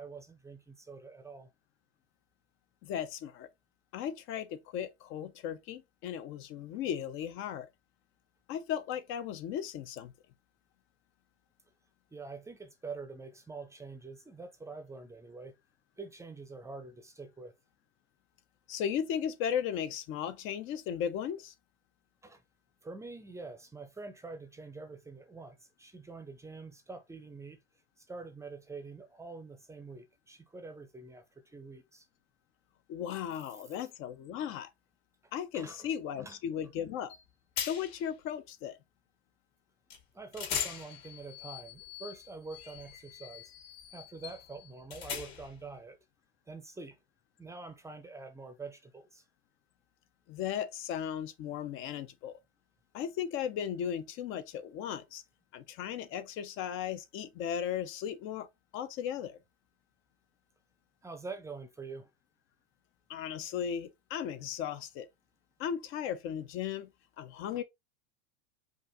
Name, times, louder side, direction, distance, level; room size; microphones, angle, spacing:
voice 1, 0.0-1.5 12.1-15.6 16.0-17.5 22.2-22.4 22.8-27.6 28.0-32.1 35.2-35.9 36.2-36.4 40.1-43.5 43.9-46.0 46.5-47.0 47.4-49.2 61.0-62.1, right 4 dB, 10° right, 0.7 m, -46 dB
voice 2, 2.8-3.5 3.9-7.7 8.5-10.1 18.7-21.5 32.9-34.7 35.3-37.1 37.6-38.8 50.3-52.3 52.9-55.2 55.5-58.5 58.7-59.4 63.1-65.1 65.6-66.9 67.2-67.6, left 9 dB, 40° left, 0.7 m, -36 dB
sound 1, 37.1-37.2 37.6-38.1 39.9-40.0 40.3-45.6, left 8 dB, 65° left, 2.7 m, -41 dB
5.3 x 2.5 x 3.5 m
supercardioid pair, 125°, 31 cm